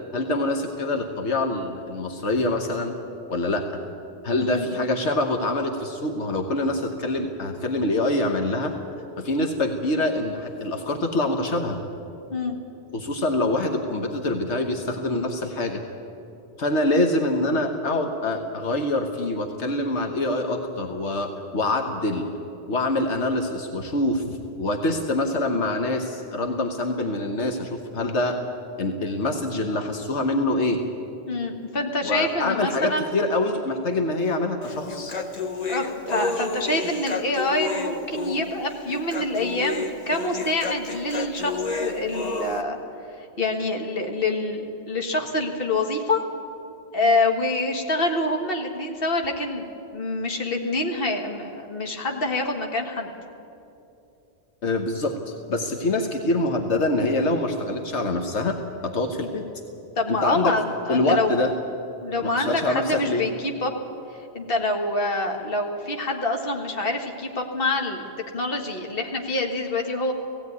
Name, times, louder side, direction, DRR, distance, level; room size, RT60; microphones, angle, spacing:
voice 1, 0.1-3.0 3.3-3.6 4.2-8.7 9.2-11.8 12.9-15.8 16.6-22.3 22.7-28.4 28.8-30.8 32.0-35.1 54.6-58.6 58.8-59.4 60.1-60.5 60.9-61.5 62.4-63.2, left 2 dB, 80° left, 4 dB, 1.5 m, -25 dB
voice 2, 31.3-33.1 35.7-42.8 43.4-46.2 46.9-49.7 49.9-53.1 60.0-61.4 62.0-63.7 64.3-68.1 68.3-70.1, left 2 dB, 55° left, 3 dB, 1.9 m, -26 dB
Human voice, 34.6-42.6, left 4 dB, 35° left, 1.2 m, -31 dB
17.5 x 16.0 x 9.5 m, 2.8 s
omnidirectional pair, 1.2 m